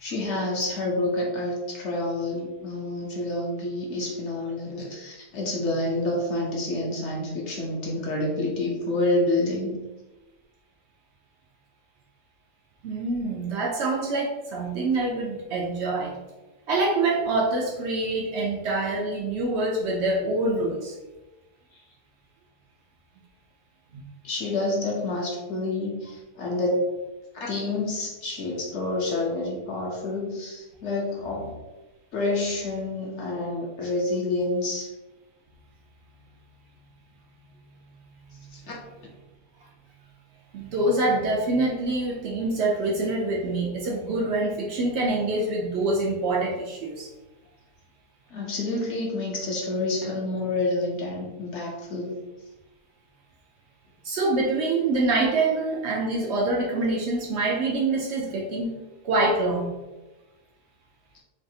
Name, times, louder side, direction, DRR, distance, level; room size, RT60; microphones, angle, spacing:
voice 1, 0.0-9.8 24.2-26.9 27.3-31.6 32.1-34.9 38.5-38.8 48.3-52.2, left 2 dB, 60° left, -2 dB, 0.8 m, -28 dB
voice 2, 12.8-16.2 16.7-21.0 23.9-24.0 40.5-47.1 54.0-58.7 59.0-59.7, right 2 dB, 85° right, -2 dB, 0.6 m, -25 dB
3.4 x 2.3 x 2.7 m, 1.1 s
omnidirectional pair, 1.7 m